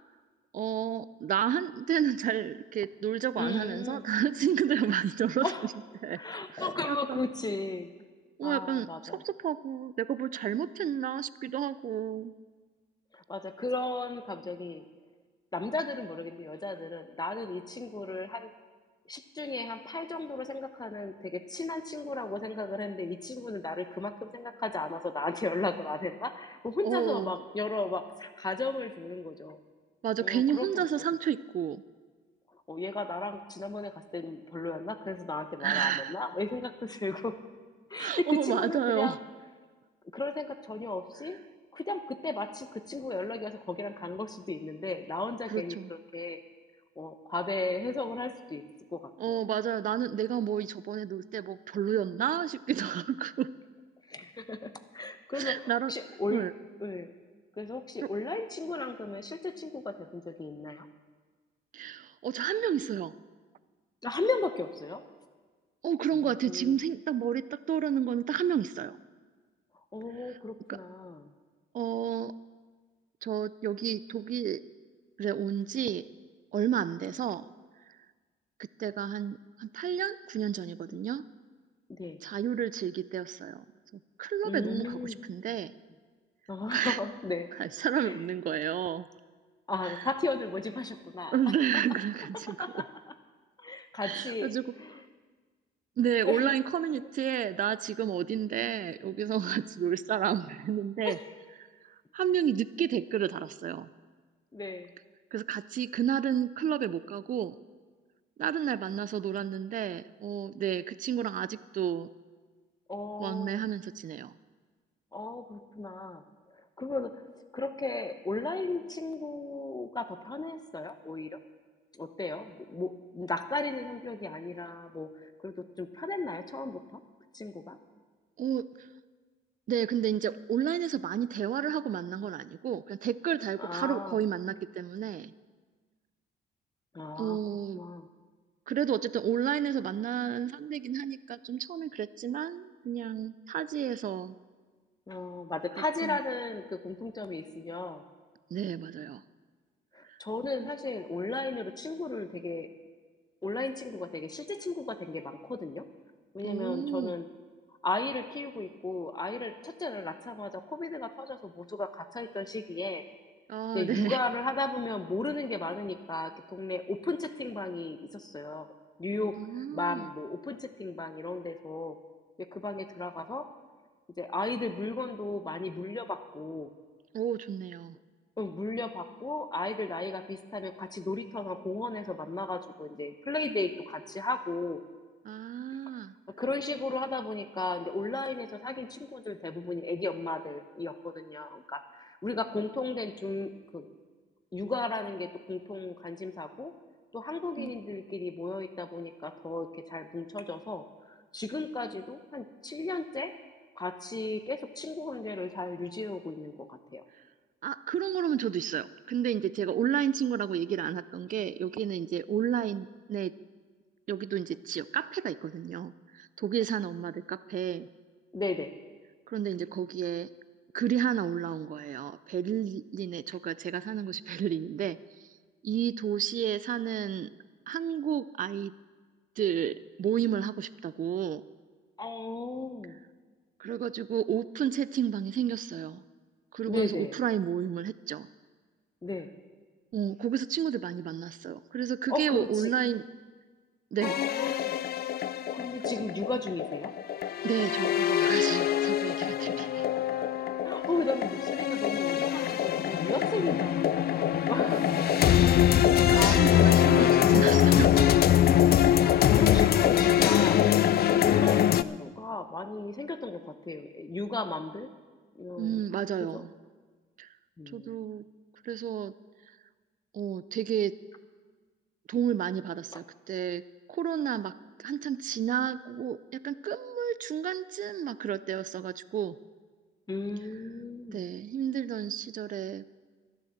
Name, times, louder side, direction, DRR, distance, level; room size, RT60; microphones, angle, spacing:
voice 1, 0.5-5.5 6.0-6.2 6.5-7.2 8.4-12.3 26.8-27.3 30.0-31.8 35.6-36.1 38.0-39.2 45.5-45.9 49.2-53.5 55.3-55.9 56.3-56.5 58.0-58.1 61.7-63.1 65.8-69.0 70.7-70.8 71.7-72.3 73.2-74.6 75.2-76.1 76.5-77.5 77.9-78.0 78.6-81.2 82.2-83.6 84.2-85.7 86.7-87.0 87.5-89.1 89.8-90.1 91.3-92.8 94.0-94.6 96.0-101.2 101.8-103.9 105.3-107.6 108.4-112.1 113.2-114.3 128.4-128.9 129.7-135.3 137.2-137.8 138.7-144.4 146.0-146.2 148.5-149.2 150.1-150.2 150.6-150.7 156.4-157.1 163.5-164.2 169.4-170.1 177.1-178.0 185.2-186.2 197.6-197.7 207.6-213.4 214.1-217.9 219.3-220.3 220.7-225.3 225.6-227.3 227.7-228.7 229.4-231.4 233.6-236.0 236.5-238.3 239.9-243.0 243.9-244.2 245.8-246.1 247.4-249.9 254.6-258.1 265.6-266.5 267.2-267.3 267.7-268.3 268.6-269.1 270.1-271.0 272.1-279.4 281.1-282.9, right 9 dB, 40° right, 17 dB, 0.4 m, -31 dB
voice 2, 3.4-4.0 5.4-5.7 6.2-7.9 8.4-9.2 13.1-14.8 15.5-18.5 19.1-29.6 30.2-30.8 32.7-37.4 37.9-39.2 40.1-41.4 41.7-46.4 47.0-48.6 48.9-49.4 54.1-56.5 56.8-57.1 57.6-60.9 64.0-65.0 66.5-66.8 69.9-71.3 81.9-82.2 84.4-85.2 86.5-87.5 88.0-88.2 89.7-91.4 91.7-91.8 92.6-92.9 93.6-94.5 94.8-95.0 96.2-96.5 97.0-97.1 101.0-101.3 104.5-104.9 112.9-113.7 115.1-121.4 121.9-127.0 127.3-127.8 133.6-134.2 136.9-137.4 137.7-138.1 145.1-148.0 149.9-152.7 153.4-155.9 156.3-157.3 157.8-163.0 163.7-168.7 169.0-172.0 172.4-173.5 174.2-176.7 178.4-184.8 186.3-193.9 194.5-196.8 197.1-203.4 203.8-207.0 218.3-218.7 232.0-233.0 236.7-237.1 239.0-239.3 242.1-242.7 244.0-244.8 245.5-246.9 250.6-254.9 255.7-256.4 258.7-260.7 261.0-264.9 265.3-265.8 266.3-266.5 267.6-268.0 272.9-273.0 280.1-281.2, left 2 dB, 20° left, 10 dB, 0.9 m, -35 dB
sound 1, 244.0-261.8, left 11 dB, 55° left, 0.4 m, -23 dB
12.0 x 11.0 x 7.2 m, 1.4 s
cardioid pair, 90°, 20 cm